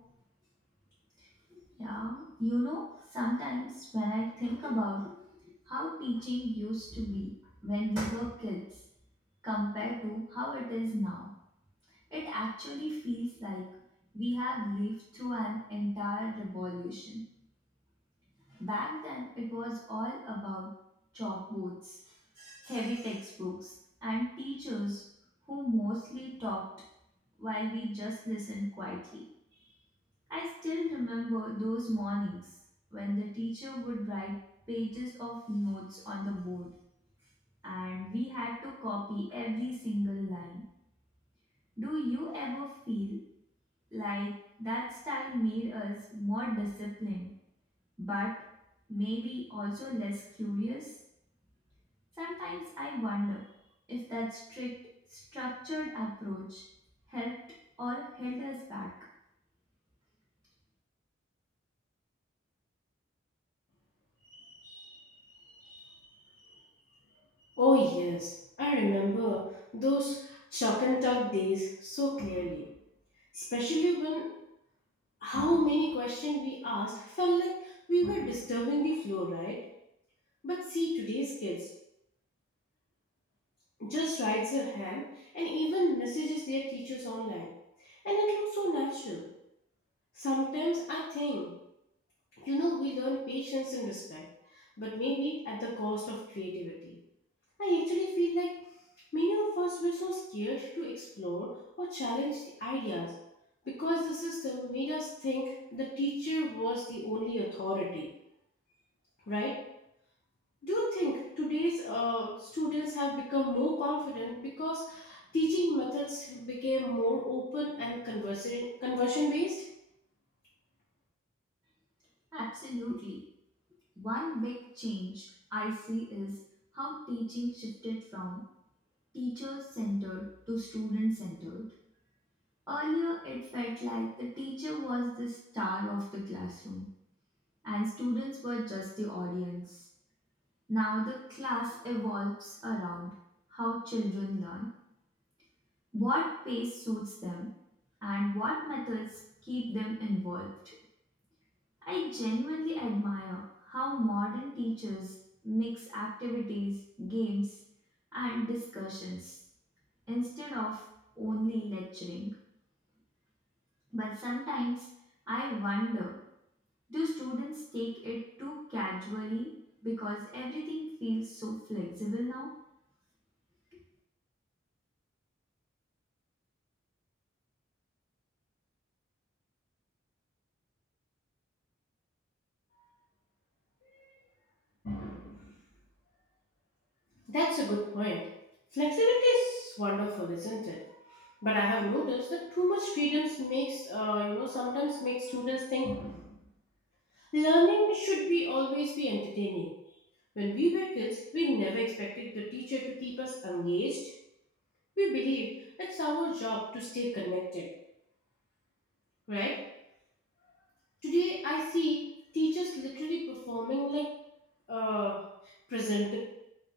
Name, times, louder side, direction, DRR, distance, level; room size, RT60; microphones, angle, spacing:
voice 1, 1.2-2.8 3.1-5.3 5.7-7.3 7.6-8.6 9.4-11.3 12.1-13.6 14.1-17.2 18.5-20.7 21.1-22.0 22.4-23.7 24.0-25.0 25.5-26.6 27.4-29.2 30.3-32.4 32.9-34.3 34.7-36.7 37.6-40.6 41.8-43.2 43.9-44.3 44.6-47.3 48.0-48.3 48.9-50.9 52.2-53.4 53.9-54.7 55.1-56.6 57.1-57.3 57.8-58.9 122.3-123.2 124.0-125.2 125.5-126.4 126.7-128.4 129.1-131.6 132.7-136.8 137.6-139.8 140.7-143.1 143.5-144.7 145.9-147.5 148.0-150.7 151.9-155.1 155.4-157.6 158.1-159.4 160.1-160.8 161.2-162.3 163.9-164.9 165.3-166.2 166.9-169.5 169.8-172.5, equal, 10° right, -6 dB, 0.4 m, -35 dB
voice 2, 64.3-64.9 65.6-65.9 67.6-68.3 68.6-69.4 69.7-72.7 73.3-74.3 75.2-79.6 80.4-81.7 83.8-85.1 85.3-87.5 88.0-89.3 90.2-91.5 92.4-94.2 94.8-96.9 97.6-98.5 99.1-101.5 101.8-103.1 103.7-108.1 109.3-109.6 110.6-119.5 184.8-185.5 187.3-188.2 188.7-190.8 191.0-191.1 191.4-196.2 197.3-199.7 200.4-204.0 205.0-205.5 205.8-207.7 209.3-209.6 211.0-212.0 212.3-214.1 214.7-215.2 215.7-216.2, equal, 45° left, -6 dB, 0.4 m, -31 dB
2.5 x 2.1 x 2.5 m, 0.83 s
head